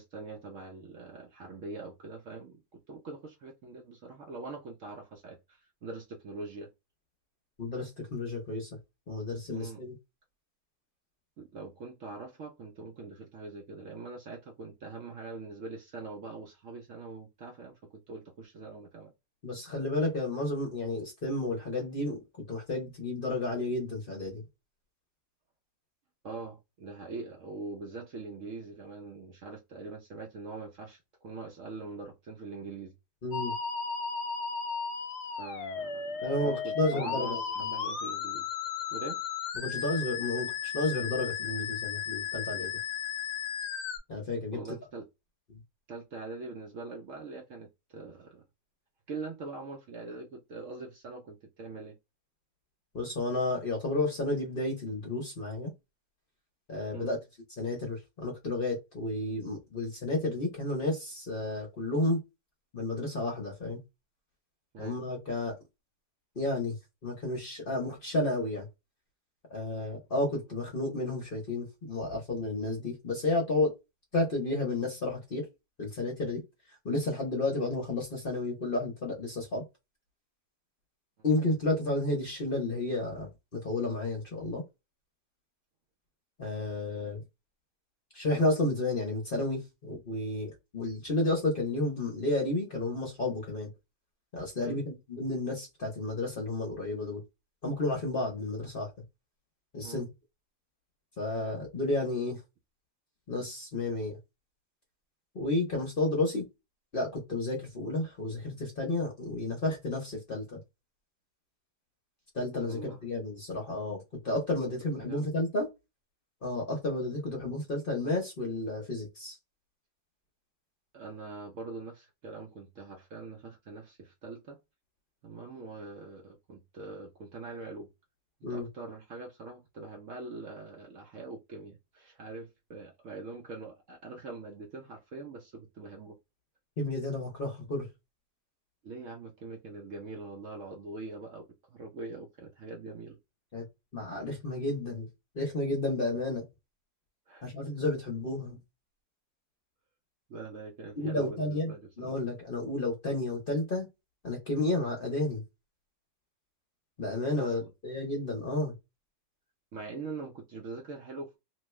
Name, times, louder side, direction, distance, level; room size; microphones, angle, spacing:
voice 1, 0.0-6.7 9.5-9.9 11.4-19.1 26.2-32.9 35.4-38.5 38.9-39.2 44.5-45.0 45.9-48.4 49.1-52.0 56.9-57.2 64.7-65.0 94.6-94.8 99.8-100.1 112.6-113.0 114.8-115.3 120.9-124.6 125.2-127.9 128.5-136.2 138.8-143.2 147.3-147.8 150.3-152.1 157.4-157.7 159.7-161.4, right 3 dB, 65° right, 0.8 m, -43 dB
voice 2, 7.6-8.7 9.1-9.9 19.4-22.2 22.5-24.4 33.2-33.5 36.2-37.6 39.6-42.7 44.1-44.6 52.9-55.7 56.7-57.2 57.6-62.2 62.7-63.8 64.8-65.6 66.4-66.8 67.0-68.7 69.5-73.7 74.1-75.5 75.8-76.4 76.8-79.6 81.2-84.6 86.4-87.2 88.1-93.7 94.3-97.2 97.6-98.9 99.7-100.1 101.2-102.4 103.3-104.2 105.3-106.5 106.9-110.6 112.3-115.7 116.4-119.4 128.4-128.7 136.8-137.9 143.5-143.6 143.9-145.1 145.3-146.4 147.4-148.6 151.0-151.7 152.0-153.9 154.2-155.4 157.0-158.7, left 2 dB, 45° left, 0.8 m, -31 dB
Musical instrument, 33.3-44.0, left 7 dB, 80° left, 0.6 m, -35 dB
3.0 x 2.2 x 3.1 m
omnidirectional pair, 1.8 m